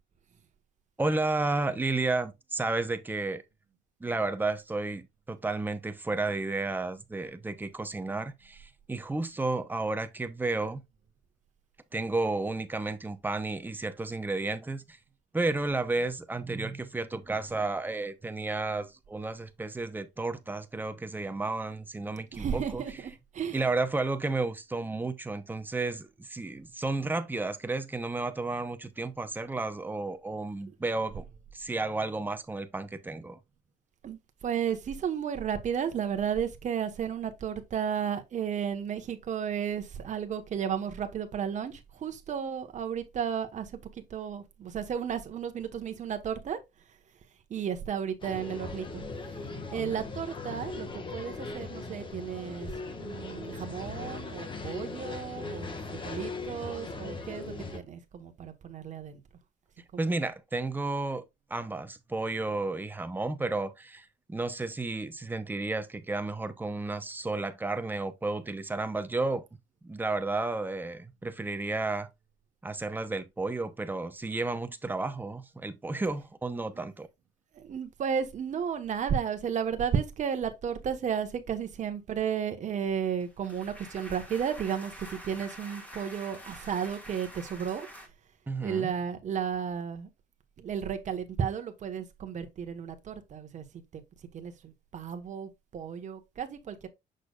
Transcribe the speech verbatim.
Hola Lilia, sabes de que la verdad estoy totalmente fuera de ideas de, de qué cocinar y justo ahora que veo tengo únicamente un pan y, y ciertos ingredientes, pero la vez anterior que fui a tu casa eh, tenías unas especies de tortas, creo que se llamaban, si no me equivoco, y la verdad fue algo que me gustó mucho. Entonces, si son rápidas, ¿crees que no me va a tomar mucho tiempo hacerlas o, o veo si hago algo más con el pan que tengo? Pues sí son muy rápidas. La verdad es que hacer una torta en México es algo que llevamos rápido para el lunch. Justo ahorita, hace poquito, o sea, hace unas, unos minutos me hice una torta y está ahorita en el hornito. En la torta lo que puedes hacer, no sé, tienes mm, jamón o pollo o frijolitos o qué es lo que tienes como para ponerle adentro. Así Pues como... mira, tengo ambas, pollo y jamón, pero no sé si, si sentirías que queda mejor con una sola carne o puedo utilizar ambas. Yo, la verdad, eh, preferiría hacerlas del pollo, pero si lleva mucho trabajo el pollo o no tanto. Pues no, nada. O sea, la verdad es que la torta se hace casi siempre eh, como una cuestión rápida. Digamos que si tienes un pollo asado que te sobró, el, Ujú. la, la- el recalentado lo puedes convertir en una torta. O sea, si, te, si tienes pavo, pollo, casi cualquier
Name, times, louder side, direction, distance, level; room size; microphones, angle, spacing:
voice 1, 1.0-3.4 4.0-10.8 11.9-15.0 15.3-22.8 23.5-31.2 31.5-33.4 60.0-61.2 61.5-69.4 69.8-72.1 72.6-77.1 88.5-88.9, right 3 dB, 10° right, 0.8 m, -32 dB
voice 2, 22.3-23.7 34.0-46.6 47.5-49.0 49.7-59.2 59.9-60.1 76.7-76.8 77.5-87.9 88.6-90.1 90.6-93.6 93.9-94.0 94.3-96.9, right 8 dB, 45° right, 1.3 m, -33 dB
sound 1, 48.2-57.8, left 3 dB, 30° left, 1.3 m, -39 dB
sound 2, 83.0-88.1, equal, 10° left, 2.0 m, -47 dB
6.7 x 6.0 x 2.4 m
cardioid pair, 110°, 17 cm